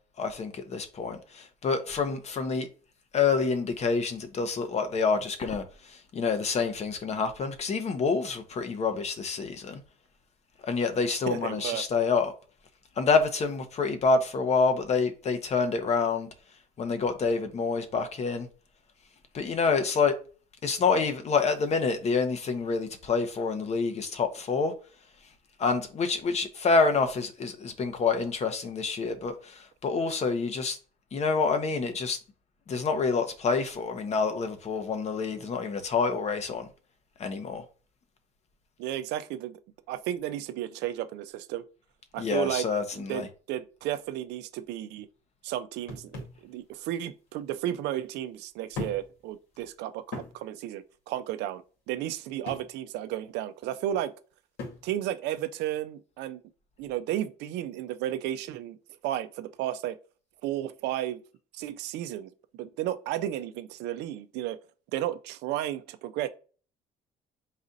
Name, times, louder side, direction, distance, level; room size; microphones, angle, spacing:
voice 1, 0.2-2.7 3.1-9.8 10.7-12.3 13.0-16.3 16.8-18.5 19.3-20.1 20.6-24.7 25.6-30.8 31.1-32.2 32.7-36.7 37.2-37.6 42.2-43.3, left 4 dB, 40° left, 0.9 m, -27 dB
voice 2, 11.1-11.8 38.8-39.6 39.9-41.6 42.1-42.7 42.9-45.1 45.4-54.1 54.8-56.4 56.8-58.8 59.0-60.0 60.4-61.2 61.5-64.6 64.9-66.3, right 12 dB, 85° right, 0.4 m, -33 dB
sound 1, 45.9-46.4 47.5-47.6 48.7-49.2 49.6-49.7 50.1-50.4 52.5-52.7 54.6-54.9, left 3 dB, 90° left, 2.0 m, -38 dB
4.1 x 2.5 x 3.9 m
cardioid pair, 110°, 17 cm